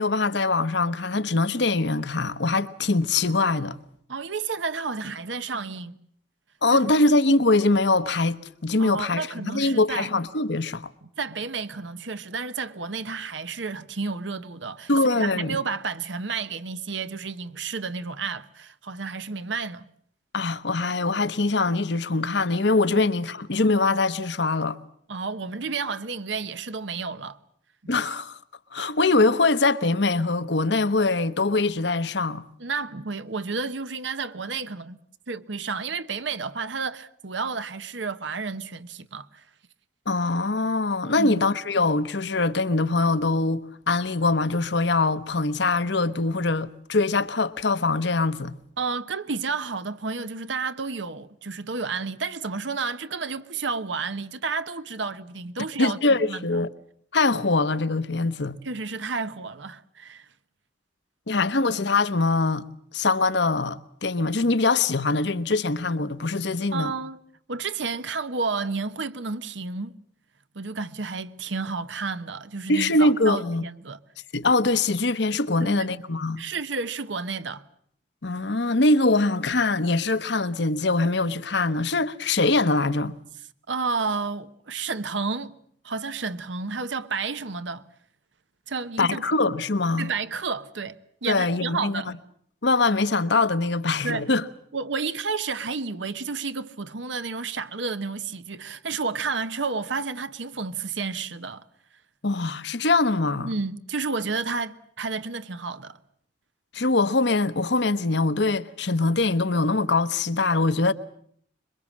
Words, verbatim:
有办法在网上看，他只能去电影院看，我还挺奇怪的。哦，因为现在它好像还在上映。嗯，但是在英国已经没有排，已经没有哦，排场，他那可能在英国排是在场特别少。在北美可能确实，但是在国内它还是挺有热度的，所以它还没有对把版权卖给那些就是影视的那种 app，好像还是没卖呢。啊，我还我还挺想一直重看的，因为我这边已经看，就没有办法再去刷了。哦，我们这边好像电影院也是都没有了。我以为会在北美和国内会都会一直在上。那不会，我觉得就是应该在国内可能会会上，因为北美的话，它的主要的还是华人群体嘛。哦，那你当时有就是跟你的朋友都安利过吗？就说要捧一下热度或者追一下票票房这样子。呃，跟比较好的朋友，就是大家都有，就是都有安利，但是怎么说呢？这根本就不需要我安利，就大家都知道这部电影，都是要去确看的，实太火了这个片子。确实是太火了。你还看过其他什么相关的电影吗？就是你比较喜欢的，就你之前看过的，不是最近的。嗯，我之前看过《年会不能停》，我就感觉还挺好看的，就是那个诶是那个搞笑的片子。喜哦，对，喜剧片是国内的那个吗？是是是国内的。啊，那个我好像看也是看了简介，我还没有去看呢。是是谁演的来着？呃，沈腾好像沈腾，还有叫白什么的，叫一个叫白客是对吗？白客，对，演的对，挺演那个好的。万万没想到的那个白对，客。我我一开始还以为这就是一个普通的那种傻乐的那种喜剧，但是我看完之后，我发现他挺讽刺现实的。哇，是这样的吗？嗯，就是我觉得他拍的真的挺好的。其实我后面我后面几年我对沈腾的电影都没有那么高期待了，我觉得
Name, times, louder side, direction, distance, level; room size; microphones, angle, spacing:
voice 1, 0.0-3.8 6.6-9.3 9.5-10.8 14.9-15.6 20.3-24.8 27.9-28.4 28.7-32.4 40.1-48.6 55.8-56.7 57.1-58.6 61.3-62.7 62.9-66.9 72.7-73.6 74.3-76.4 78.2-83.2 89.0-90.1 91.2-92.1 92.6-94.4 102.2-103.5 106.7-110.9, left 3 dB, 65° left, 1.0 m, -23 dB
voice 2, 4.1-5.9 7.0-7.1 8.8-10.1 11.0-19.8 23.0-23.1 25.1-27.4 27.8-27.9 32.6-35.0 35.3-39.4 41.2-41.4 48.8-56.0 56.3-56.5 58.6-60.3 66.7-67.2 67.5-69.9 70.5-74.0 75.6-75.9 76.4-77.6 83.7-85.6 85.8-87.8 88.7-89.2 90.0-92.1 94.0-94.2 94.7-101.6 103.4-106.0, right 4 dB, 75° right, 1.0 m, -31 dB
26.0 x 22.5 x 7.4 m
head